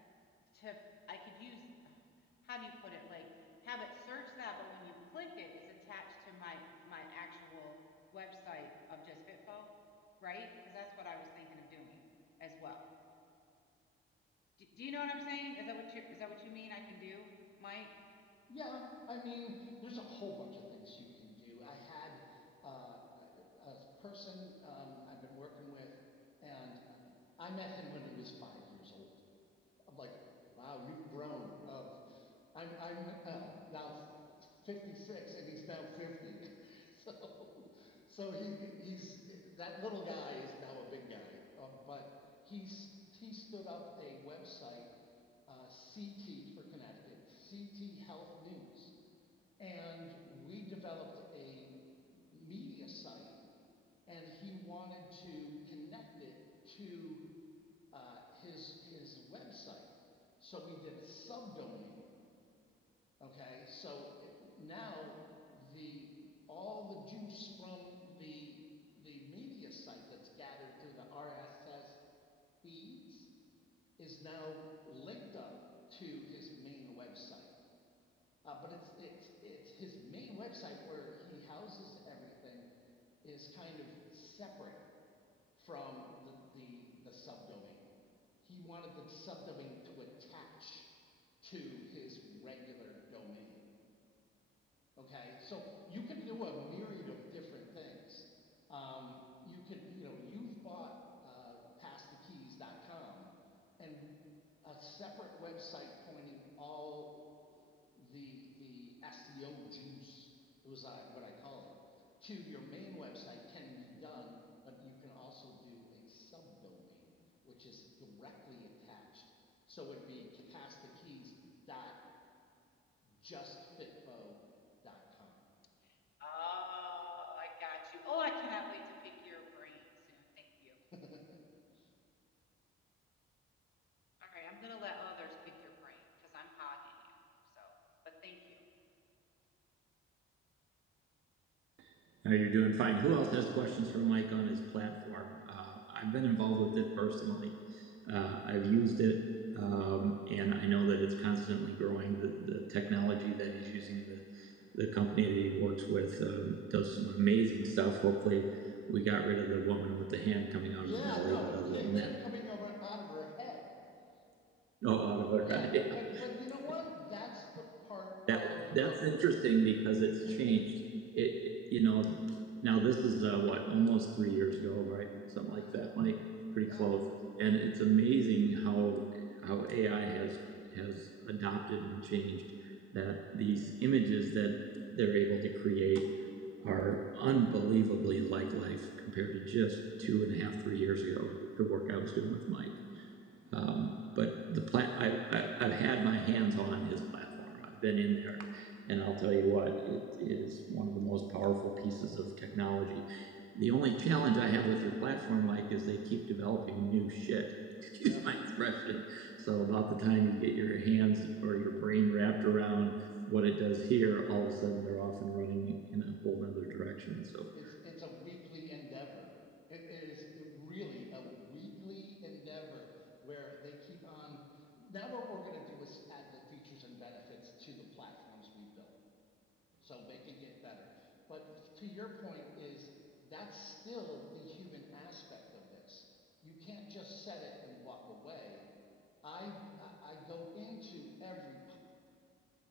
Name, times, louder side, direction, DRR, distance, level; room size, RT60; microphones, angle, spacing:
voice 1, 1.1-1.6 2.5-3.2 3.6-5.6 5.9-6.6 6.9-7.7 8.1-9.7 10.2-12.0 12.4-12.8 14.8-17.3 17.6-17.9 126.2-129.8 130.1-130.2 130.6-130.7 134.2-135.4 135.6-136.0 136.3-136.8 137.6-137.7 138.2-138.6, left 5 dB, 50° left, 5 dB, 0.9 m, -46 dB
voice 2, 18.5-26.0 26.4-29.1 29.9-30.2 30.5-44.9 45.5-48.9 49.6-53.4 54.1-56.4 56.6-57.2 57.9-59.9 60.4-62.1 63.2-72.0 72.6-73.3 74.0-75.6 75.9-77.5 78.4-82.7 83.2-84.8 85.6-87.9 88.4-90.9 91.4-93.7 95.0-98.3 98.7-101.0 101.2-103.3 103.8-107.2 107.5-110.3 110.6-111.7 112.2-114.4 114.6-117.2 117.4-122.0 123.0-124.4 124.8-125.5 130.9-131.4 131.7-131.9 160.8-163.7 164.1-164.2 165.4-169.1 170.2-170.5 175.5-175.9 176.6-176.9 208.0-208.3 217.5-219.3 219.7-228.9 229.8-232.9 233.2-236.1 236.4-238.6 239.2-241.8, left 2 dB, 25° left, 2 dB, 1.0 m, -50 dB
voice 3, 142.2-149.2 149.5-162.1 164.8-165.8 166.2-166.3 168.3-170.6 171.1-175.1 175.4-176.2 176.5-177.0 177.4-179.0 179.4-180.4 180.7-184.6 184.9-186.1 186.6-193.1 193.5-207.5 207.8-217.5, right 6 dB, 80° right, 5 dB, 0.5 m, -33 dB
8.4 x 6.8 x 6.7 m, 2.4 s
wide cardioid pair, 165°, 21 cm